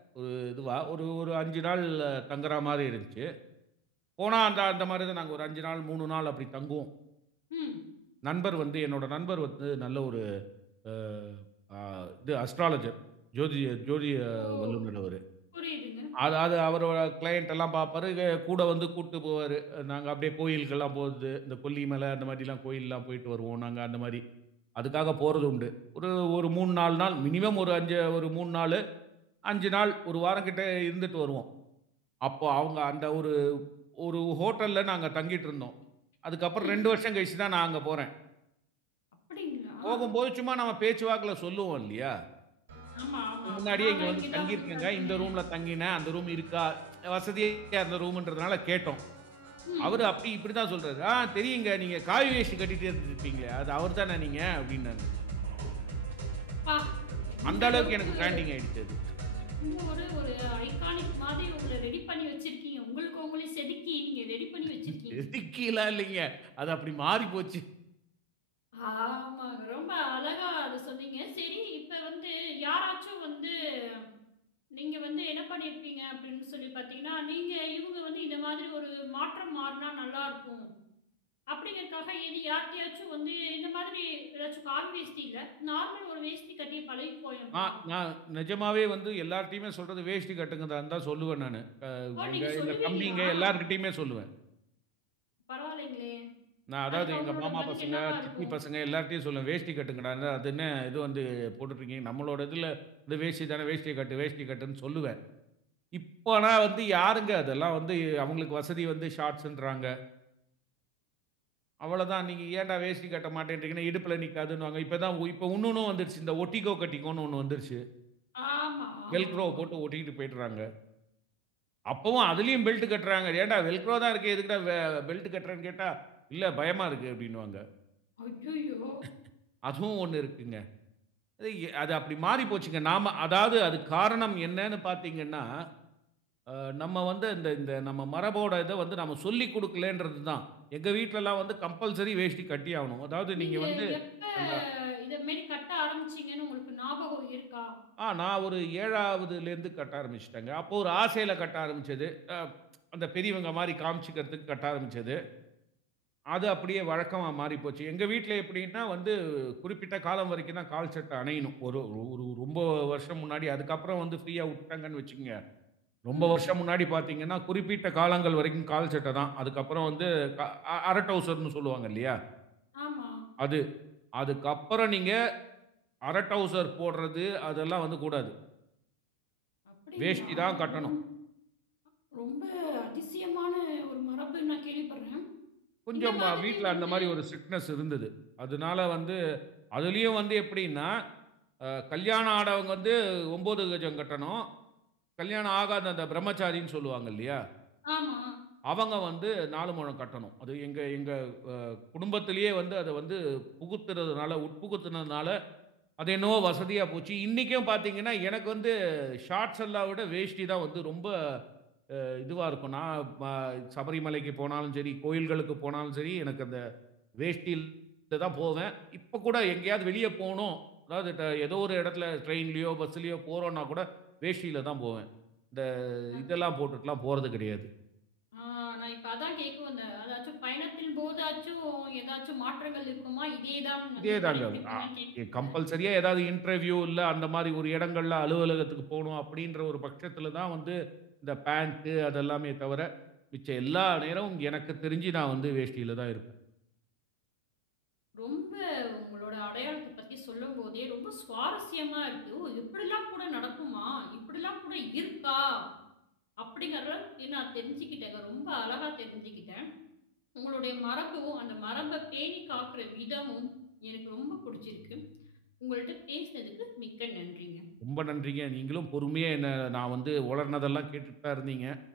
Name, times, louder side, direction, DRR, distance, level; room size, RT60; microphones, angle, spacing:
voice 1, 0.2-3.4 4.2-6.9 8.2-10.4 10.8-11.4 11.7-12.9 13.3-15.2 16.1-24.2 24.8-28.9 29.4-31.4 32.2-33.6 34.0-35.7 36.2-38.1 39.8-42.2 43.5-46.8 47.0-49.0 49.8-55.1 57.4-59.0 65.1-67.6 87.5-94.3 96.7-102.8 103.1-105.2 105.9-110.0 111.8-117.9 119.1-120.7 121.8-126.0 126.3-127.7 129.6-130.7 131.4-135.7 136.5-140.4 140.7-144.0 144.4-144.6 148.0-152.5 152.9-155.3 156.3-165.4 166.0-172.2 173.4-173.7 174.1-175.3 176.0-178.3 180.0-180.9 185.9-188.1 188.4-189.4 189.7-191.1 191.6-194.5 195.2-197.5 198.6-205.4 206.0-211.4 211.9-216.7 217.1-217.8 218.1-218.7 219.1-220.6 220.9-223.9 224.2-225.0 225.5-227.6 234.0-234.9 235.2-240.9 241.2-242.9 243.5-246.2 267.8-271.8, right 7 dB, 25° right, 10 dB, 0.5 m, -32 dB
voice 2, 7.5-7.8 14.3-14.8 15.5-16.1 36.6-36.9 39.3-40.1 42.9-45.4 49.6-50.0 56.6-56.9 57.2-58.4 59.3-65.2 68.7-74.1 74.7-80.7 81.5-87.8 92.1-93.6 95.5-96.3 96.9-98.5 118.3-119.6 122.0-122.1 128.2-129.1 143.3-147.8 166.1-166.4 172.7-173.3 179.7-181.0 182.1-185.3 185.9-187.1 197.8-198.4 226.1-226.2 228.3-235.1 235.3-235.6 248.1-255.7 256.4-259.7 260.3-263.5 263.8-265.1 265.6-267.7, left 5 dB, 60° left, 4 dB, 1.2 m, -36 dB
sound 1, 42.7-61.9, right 4 dB, 65° right, 1.8 m, -39 dB
10.5 x 3.7 x 4.3 m, 0.81 s
figure-of-eight pair, 90°, 0 cm